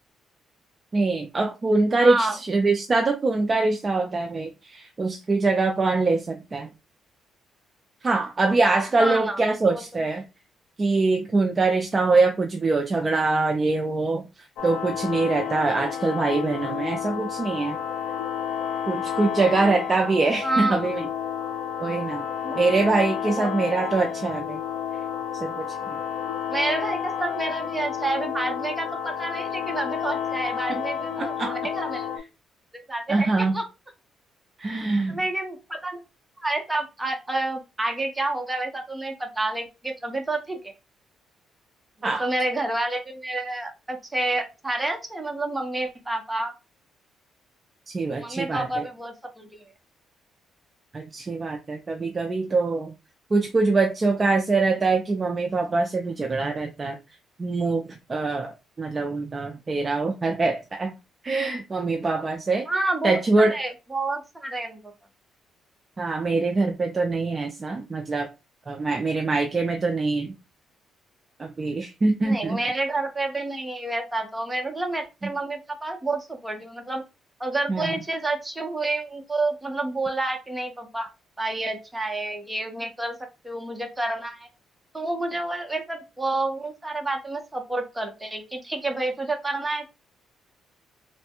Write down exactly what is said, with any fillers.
नहीं, अब खून का रिश- हाँ। रिश्ता तो खून का रिश्ता होता है भाई। उसकी जगह कौन ले सकता है। हाँ, अभी आजकल हाँ लोग ना, क्या वो सोचते तो हैं कि खून का रिश्ता हो या कुछ भी हो, झगड़ा और ये वो तो कुछ नहीं रहता आजकल भाई बहनों में, ऐसा कुछ नहीं है। कुछ कुछ जगह रहता भी है। हाँ। अभी नहीं। वही ना। मेरे भाई के साथ मेरा तो अच्छा है भाई। ऐसा कुछ नहीं। मेरे भाई का सब मेरा भी अच्छा है, अभी बाद में का तो पता नहीं, लेकिन अभी तो अच्छा है, बाद में भी तो बनेगा मेरे साथ हाँ। रहेगा। लेकिन पता नहीं ऐसा आ, आ, आगे क्या होगा वैसा तो नहीं पता, लेकिन अभी तो ठीक है। अभी तो हाँ। मेरे घर वाले भी मेरे अच्छे, सारे अच्छे हैं, मतलब मम्मी पापा, अच्छी अच्छी मम्मी बात पापा है। भी बहुत सपोर्टिव है। अच्छी बात है। कभी कभी तो कुछ कुछ बच्चों का ऐसे रहता है कि मम्मी पापा से भी झगड़ा रहता है। मुंह अ, मतलब उनका फेरा हुआ रहता है मम्मी पापा से। हाँ बहुत टचवुड। सारे, बहुत सारे हैं उनको तो। हाँ, मेरे घर पे तो नहीं है ऐसा, मतलब अ, मैं मेरे मायके में तो नहीं है अभी। नहीं मेरे घर पे भी नहीं है वैसा, तो मेरे मतलब मेरे मम्मी पापा बहुत सपोर्टिव, मतलब अगर कोई हाँ। चीज अच्छी हुई उनको मतलब बोला कि नहीं पापा, पापा ये अच्छा है, ये मैं कर सकती हूँ, मुझे करना है, तो वो मुझे वो वैसे वो, वो सारे बातें में सपोर्ट करते हैं कि ठीक है भाई तुझे करना है,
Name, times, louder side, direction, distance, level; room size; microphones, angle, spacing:
voice 1, 0.9-6.7 8.0-10.2 10.8-14.2 14.6-17.8 18.9-21.0 21.8-22.2 22.5-24.6 25.3-26.0 30.7-30.8 31.2-31.6 33.1-33.6 34.6-35.2 42.0-42.3 47.9-48.7 50.9-52.9 53.3-57.0 57.4-58.5 58.8-60.9 61.2-62.7 63.0-63.6 66.0-68.3 68.7-70.3 71.4-72.6 77.7-77.9, right 3 dB, 30° right, 0.4 m, -24 dB
voice 2, 1.9-2.4 9.0-9.4 9.7-9.8 20.4-20.9 22.4-22.6 23.2-23.5 26.5-32.1 32.9-33.6 35.1-36.0 36.4-40.7 42.0-46.5 48.2-49.6 62.7-64.9 72.2-77.0 77.4-81.1 81.4-83.1 83.4-84.5 84.9-89.9, right 2 dB, 15° right, 0.8 m, -29 dB
sound 1, 14.6-32.2, left 8 dB, 85° left, 0.4 m, -31 dB
3.2 x 2.1 x 2.8 m
cardioid pair, 90°, 0 cm